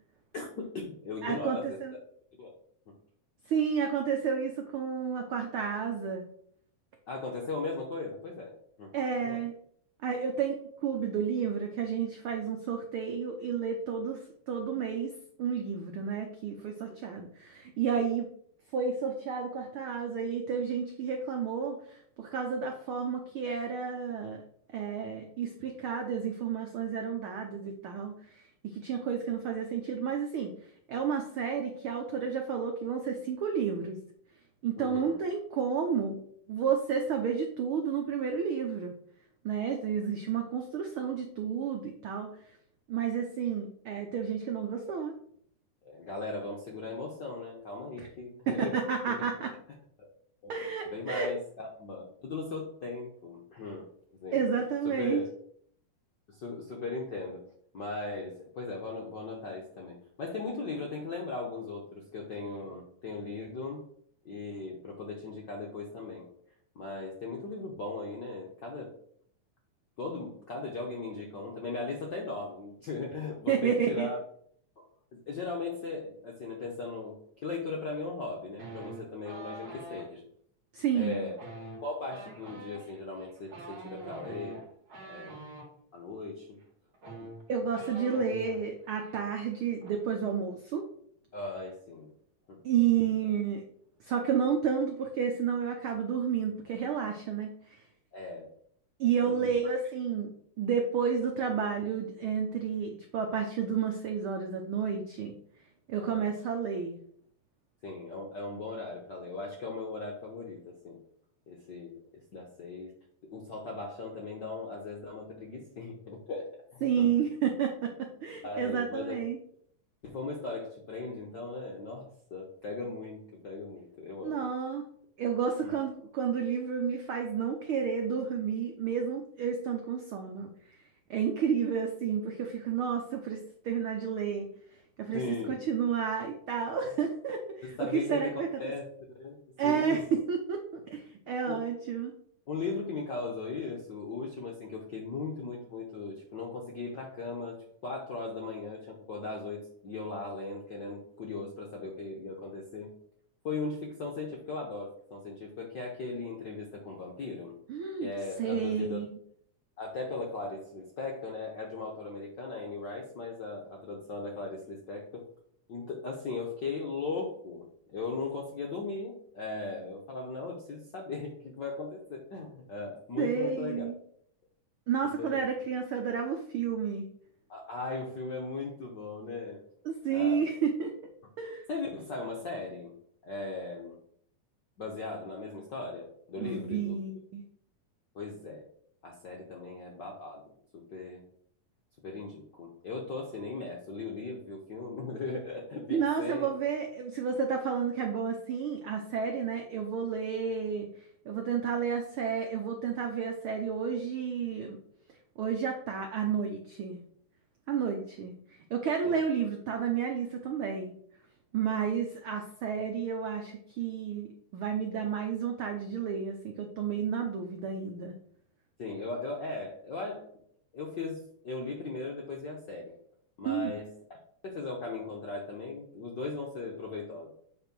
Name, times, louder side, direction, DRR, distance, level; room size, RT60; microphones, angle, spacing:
voice 1, 0.3-1.8 2.4-2.5 7.1-8.9 9.2-9.4 16.9-17.0 34.8-35.2 45.8-48.7 49.1-49.3 50.0-50.1 50.8-53.9 54.2-54.4 54.8-55.3 56.3-57.4 57.7-63.8 64.2-66.2 66.7-68.9 70.0-74.2 74.8-74.9 75.1-80.2 80.9-81.3 81.8-84.6 85.0-85.3 85.9-86.6 87.2-87.3 91.3-92.1 92.5-92.6 98.1-98.5 99.2-99.5 106.0-106.3 107.8-111.0 111.5-112.0 112.3-112.9 113.2-117.1 118.4-119.1 120.0-124.5 125.6-125.7 135.1-135.6 137.6-138.3 138.6-138.9 139.2-140.0 141.4-141.7 142.5-152.9 153.4-157.6 158.0-159.0 159.8-165.2 165.7-173.8 175.2-175.4 177.5-179.6 180.1-180.4 181.7-182.9 183.2-184.0 184.8-186.9 188.1-188.6 189.0-190.4 190.7-191.2 192.0-196.5 209.0-209.2 218.8-220.3 220.7-222.9 223.4-223.9 224.4-227.3, left 3 dB, 70° left, 0 dB, 1.0 m, -38 dB
voice 2, 1.2-1.9 3.5-6.2 8.9-9.5 10.0-14.2 14.5-15.1 15.4-18.3 18.7-24.4 24.7-34.0 34.6-36.2 36.5-38.9 39.4-42.3 42.9-45.1 48.0-48.1 48.5-49.5 50.5-51.3 54.3-55.2 73.5-74.1 80.7-81.2 87.5-90.9 92.6-93.6 94.0-97.8 99.0-100.3 100.6-105.3 105.9-107.0 116.8-119.4 124.2-124.8 125.2-130.8 131.1-134.5 135.0-138.5 139.6-142.1 157.7-158.1 158.4-159.1 173.2-174.0 174.9-177.1 179.8-180.9 181.4-181.7 186.4-187.4 195.9-204.8 205.4-207.0 207.7-208.3 208.7-210.9 211.5-218.1 223.4-223.7, right 7 dB, 80° right, 3 dB, 1.2 m, -31 dB
sound 1, 78.6-80.1 81.3-85.7 86.6-86.7 86.9-88.6 88.9-89.1 89.4-89.9, right 2 dB, 35° right, 1.8 m, -45 dB
7.9 x 3.7 x 6.0 m, 0.64 s
omnidirectional pair, 3.5 m